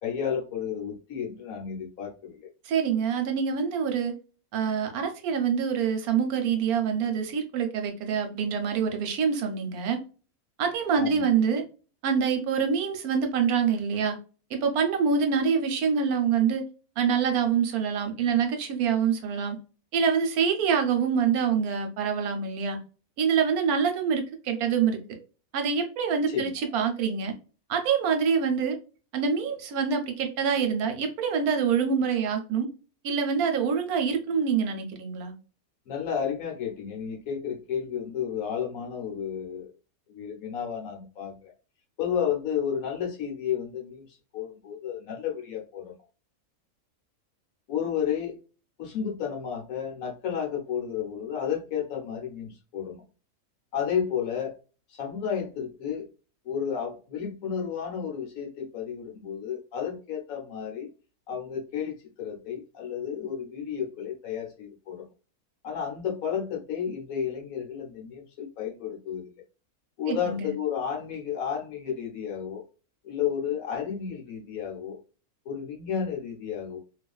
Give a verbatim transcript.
கையாளப்படுகிற உத்தி என்று நான் இதை பார்க்கவில்லை. சரிங்க. அத நீங்க வந்து ஒரு அ அரசியல வந்து ஒரு சமூக ரீதியா வந்து அது சீர்குலைக்க வைக்குது அப்படின்ற மாரி ஒரு விஷயம் சொன்னீங்க. அதே மாதிரி ஆமா. வந்து அந்த இப்போ ஒரு மீம்ஸ் வந்து பண்றாங்க இல்லையா? இப்போ பண்ணும்போது நெறைய விஷயங்கள்ல அவங்க வந்து அ நல்லதாவும் சொல்லலாம். இல்ல நகைச்சுவையாவும் சொல்லலாம். இல்ல வந்து செய்தியாகவும் வந்து அவங்க பரவலாம் இல்லையா? இதுல வந்து நல்லதும் இருக்கு, கெட்டதும் இருக்கு. அத எப்படி வந்து பிரிச்சு நிச்சயமா. பார்க்குறீங்க? அதே மாதிரி வந்து அந்த மீம்ஸ் வந்து அப்படி கெட்டதா இருந்தா, எப்படி வந்து அத ஒழுங்குமுறை ஆக்கணும்? இல்ல வந்து அது ஒழுங்கா இருக்கணும்னு நீங்க நெனைக்கிறீங்களா? நல்லா அருமையா கேட்டீங்க. நீங்க கேட்கிற கேள்வி வந்து ஒரு ஆழமான ஒரு வி வினாவா நான் அத பார்க்கிறேன். பொதுவா வந்து ஒரு நல்ல செய்திய வந்து மீம்ஸ் போடும்போது, அது நல்லபடியா போடணும். ஒருவரை குசும்புத்தனமாக, நக்கலாக போடுகிற பொழுது, அதற்கேத்த மாரி மீம்ஸ் போடணும். அதேபோல சமுதாயத்திற்கு ஒரு அவ் விழிப்புணர்வான ஒரு விஷயத்தை பதிவிடும்போது, அதற்கேத்தா மாரி அவங்க கேலி சித்திரத்தை அல்லது ஒரு வீடியோக்களை தயார் செய்து போடணும். ஆனா, அந்த பழக்கத்தை இன்றைய இளைஞர்கள் அந்த மீம்ஸில் பயன்படுத்துவதில்லை. சரிங்க. உதாரணத்துக்கு ஒரு ஆன்மீக ஆன்மீக ரீதியாகவோ, இல்ல ஒரு அறிவியல் ரீதியாகவோ, ஒரு விஞ்ஞான ரீதியாகவோ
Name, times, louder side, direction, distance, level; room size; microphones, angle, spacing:
voice 1, 0.0-2.5 11.0-11.3 26.3-26.5 35.9-39.7 40.1-41.5 42.0-45.9 47.7-48.3 48.8-53.0 53.7-54.5 54.9-56.0 56.4-60.9 61.3-65.0 65.6-69.2 70.0-72.6 73.0-75.0 75.4-76.8, left 8 dB, 75° left, 1.3 m, -32 dB
voice 2, 2.6-4.1 4.5-10.0 10.6-11.6 12.0-14.2 14.5-16.6 17.0-19.6 19.9-22.8 23.2-25.0 25.5-27.3 27.7-28.8 29.1-32.7 33.0-35.3 70.1-70.5, right 6 dB, 85° right, 1.1 m, -25 dB
2.7 x 2.4 x 2.2 m
omnidirectional pair, 1.5 m